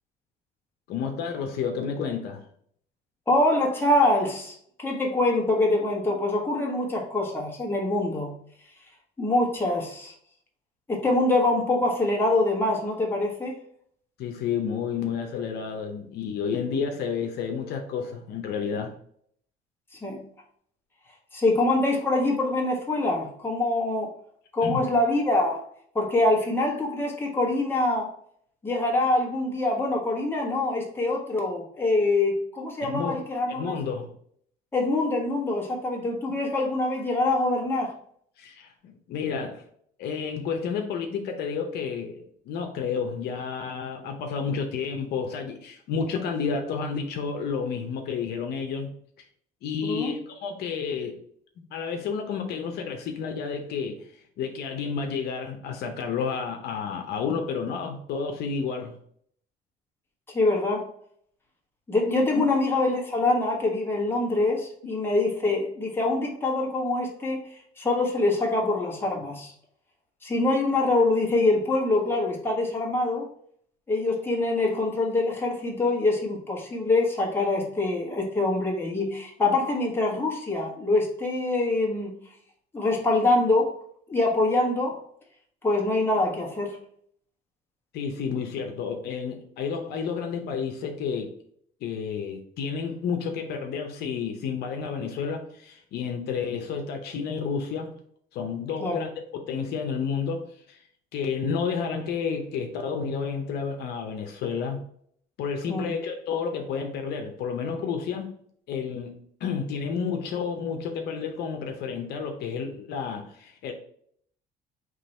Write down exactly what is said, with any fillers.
¿Cómo estás, Rocío? ¿Qué me cuentas? Hola Charles, ¿qué te cuento? ¿Qué te cuento? Pues ocurren muchas cosas en el mundo, muchas. Este mundo va un poco acelerado de más, ¿no te parece? Sí, sí, muy, muy acelerado. Y hoy en día se ve, se ve muchas cosas, en realidad. Sí. Sí, ¿cómo andáis por allí, por Venezuela? ¿Cómo, cómo es la vida? Porque al final tú crees que Corina llegará algún día. Bueno, Corina no, este otro. eh, ¿cómo se El llamaba el que mundo, el ganó las... mundo. Edmundo, Edmundo, exactamente. ¿Tú crees que alguna vez llegará a gobernar? Mira, en cuestión de política te digo que no creo, ya ha pasado mucho tiempo, o sea, y muchos candidatos han dicho lo mismo que dijeron ellos. Y es ¿Mm? como que a la vez uno como que uno se resigna ya de que, de que alguien va a llegar a sacarlo a, a, a uno, pero no, todo sigue igual. Sí, ¿verdad? De- Yo tengo una amiga venezolana que vive en Londres y me dice, dice, a un dictador como este solo se le saca por las armas. Si no hay una revolución y el pueblo, claro, está desarmado, ellos tienen el control del ejército y es imposible sacar a este, a este hombre de allí. Aparte, mientras Rusia lo esté em, respaldando y apoyando, pues no hay nada que hacer. Sí, sí, muy cierto. En- hay dos, hay dos grandes países que, que tienen mucho que perder si, si invaden a Venezuela, y entre eso está China y Rusia. Son dos grandes Claro, potencias en el mundo que no dejarán que, que Estados Unidos entre a, a Venezuela por el simple hecho mm, de todo lo que pueden perder. Por lo menos Rusia el- tiene mucho, mucho que perder con referente a lo que es el, la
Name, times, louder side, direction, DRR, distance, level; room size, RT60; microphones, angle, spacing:
voice 1, 0.9-2.4 14.2-18.9 24.6-24.8 32.8-33.2 33.5-34.1 38.4-39.6 40.0-48.9 49.6-51.2 51.6-59.0 62.3-62.6 87.9-91.3 91.8-97.9 98.3-100.8 101.1-104.8 105.4-108.3 108.7-113.7, left 6 dB, 75° left, 4 dB, 0.7 m, -31 dB
voice 2, 3.3-8.3 9.2-10.1 10.9-13.6 20.0-20.2 21.3-24.1 24.5-25.6 25.9-28.1 28.6-33.7 34.7-37.9 49.8-50.2 60.3-60.8 61.9-69.5 70.2-73.2 73.9-82.1 82.7-83.7 84.1-85.0 85.6-86.8 98.8-99.0 105.7-105.9, left 2 dB, 15° left, -2 dB, 1.3 m, -24 dB
3.8 x 3.0 x 4.3 m, 0.64 s
cardioid pair, 110°, 17 cm